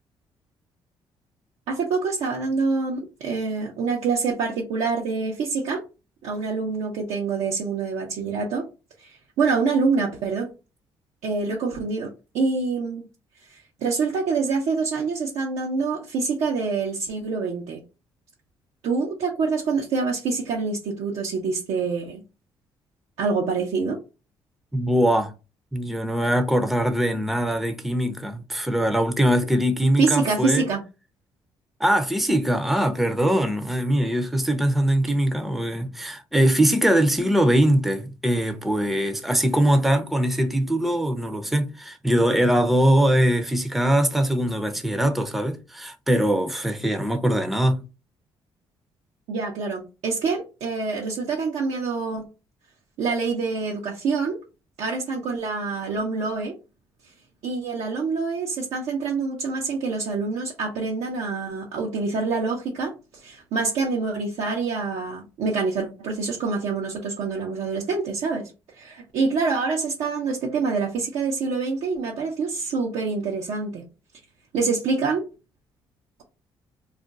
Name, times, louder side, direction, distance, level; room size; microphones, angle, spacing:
voice 1, 1.7-5.8 6.2-8.6 9.0-10.5 11.2-13.0 13.5-17.8 18.8-22.2 23.2-24.0 30.0-30.8 49.3-52.3 53.0-54.4 54.8-56.6 57.4-62.9 63.2-73.8 74.5-75.2, right 4 dB, 75° right, 0.7 m, -26 dB
voice 2, 24.7-25.3 25.7-30.6 31.8-47.8, right 1 dB, ahead, 0.6 m, -22 dB
2.5 x 2.2 x 3.8 m
supercardioid pair, 60°, 11 cm